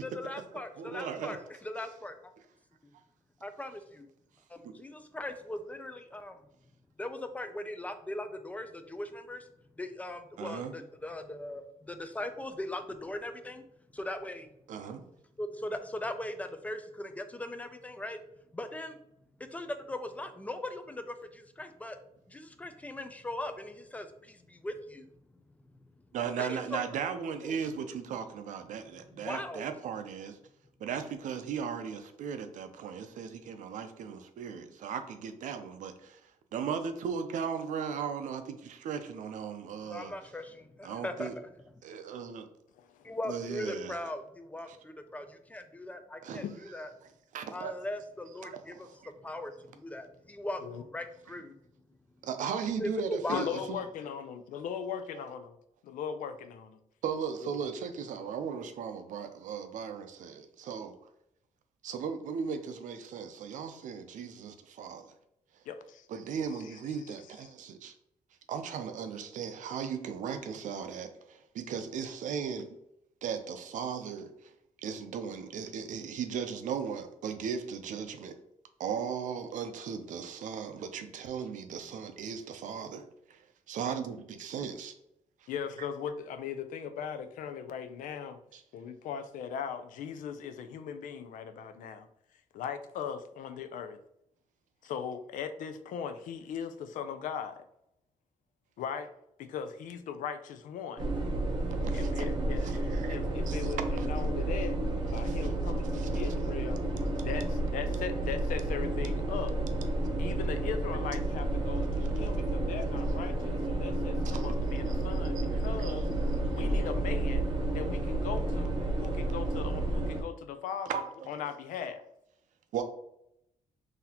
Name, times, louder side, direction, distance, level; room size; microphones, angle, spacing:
voice 1, 0.0-2.3 2.8-2.9 3.4-4.1 4.5-6.4 7.0-9.5 9.8-13.6 13.9-14.5 15.4-18.2 18.5-19.0 19.4-22.0 22.3-25.1 26.4-26.8 27.4-27.7 29.2-29.7 39.8-41.5 43.0-46.4 46.7-46.9 47.5-51.5 52.8-53.4, left 1 dB, 10° left, 0.4 m, -39 dB
voice 2, 0.8-1.4 4.6-4.7 10.4-10.7 14.7-15.0 26.1-30.4 30.8-36.2 36.5-40.1 40.8-41.3 41.8-42.5 43.2-44.0 44.6-44.8 46.2-46.4 47.3-47.7 48.4-49.1 52.2-53.8 57.0-61.0 61.8-65.1 66.1-67.9 68.5-72.7 73.2-74.5 74.8-78.3 78.8-84.9 88.5-88.6 101.8-102.3 102.6-103.2 103.5-104.1 105.2-105.4 105.7-106.3 114.2-114.5 114.9-115.0 115.4-115.5 115.8-115.9 120.9-121.1 122.7-122.8, right 7 dB, 75° right, 0.5 m, -37 dB
voice 3, 42.8-43.1 46.4-46.5 50.6-50.8 53.3-55.6 55.8-56.8 57.4-57.5 65.7-66.1 66.5-67.1 85.5-88.4 88.7-92.1 92.5-94.0 94.8-97.6 98.8-99.1 99.4-101.1 101.9-104.8 105.1-106.8 107.2-109.6 110.2-116.0 116.5-117.5 117.7-122.0, left 7 dB, 85° left, 0.4 m, -39 dB
sound 1, 101.0-120.2, right 2 dB, 35° right, 0.9 m, -31 dB
3.9 x 2.7 x 2.8 m
cardioid pair, 105°, 13 cm